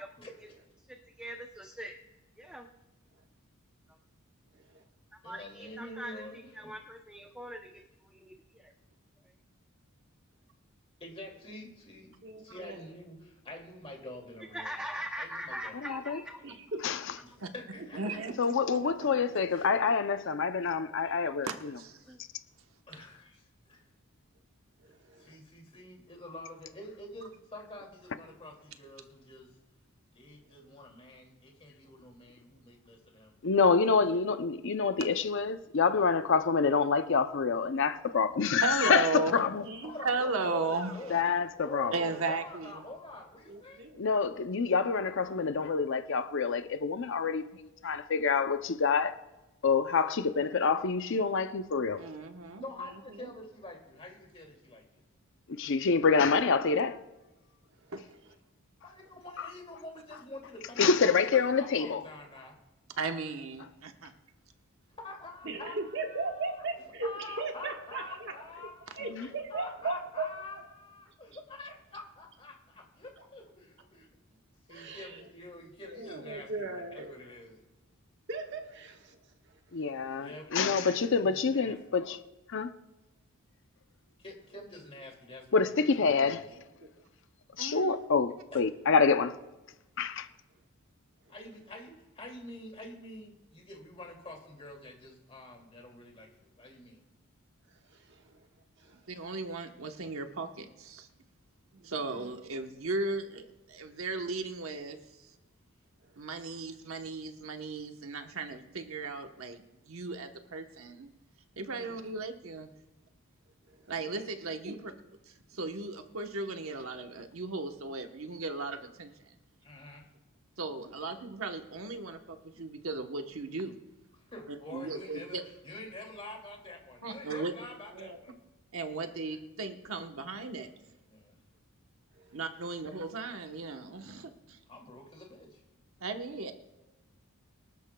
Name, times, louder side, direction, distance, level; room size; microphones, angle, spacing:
voice 1, 0.2-0.7 5.2-6.7 11.0-12.1 12.4-15.8 16.1-16.5 17.2-18.2 18.8-19.7 22.0-22.2 22.9-23.8 25.3-29.5 30.1-33.3 33.8-34.0 35.9-36.1 39.8-41.3 41.6-43.8 52.6-54.8 58.8-62.6 65.0-66.6 67.0-74.4 74.7-77.6 80.2-82.0 84.2-86.5 88.5-88.6 91.3-97.0 119.6-120.1 124.3-125.4 125.6-128.3 131.1-131.4 134.7-135.6, left 2 dB, 25° left, 2.4 m, -47 dB
voice 2, 0.9-1.9 2.4-2.7 5.2-6.2 6.5-8.7 14.5-16.4 20.9-21.6 22.1-22.2, equal, 5° right, 0.6 m, -42 dB
voice 3, 12.2-12.8 16.4-16.9 17.7-18.2 24.8-24.9 39.3-39.9 43.5-44.0 52.8-53.3 57.8-57.9 65.4-68.4 68.6-70.3 71.3-71.4 73.2-73.3 74.7-75.3 75.8-77.2 78.3-79.2 79.5-80.2 86.5-86.6 97.9-98.5 98.8-98.9 101.7-102.4 106.0-106.1 111.7-112.0 113.7-114.3 114.6-114.8 120.7-121.0 127.9-128.2 132.2-132.4, right 3 dB, 55° right, 1.4 m, -39 dB
voice 4, 15.8-16.2 16.8-17.0 18.4-21.5 33.4-39.6 41.1-41.9 44.0-49.2 49.6-52.0 55.7-57.0 60.8-62.0 69.1-69.3 79.7-82.2 82.5-82.7 85.5-86.4 87.6-89.3 90.0-90.3, left 5 dB, 60° left, 0.6 m, -27 dB
voice 5, 18.0-18.5 21.4-22.0 38.6-39.4 40.0-41.2 41.9-42.8 52.0-52.7 57.9-58.0 63.0-64.1 87.6-88.0 99.1-101.1 101.8-105.0 106.2-111.1 111.6-112.7 113.9-114.9 115.3-119.3 120.6-123.7 124.5-125.4 127.0-127.5 128.7-130.7 132.3-134.6 136.0-136.5, right 3 dB, 70° right, 1.1 m, -36 dB
24.0 x 12.5 x 2.3 m
head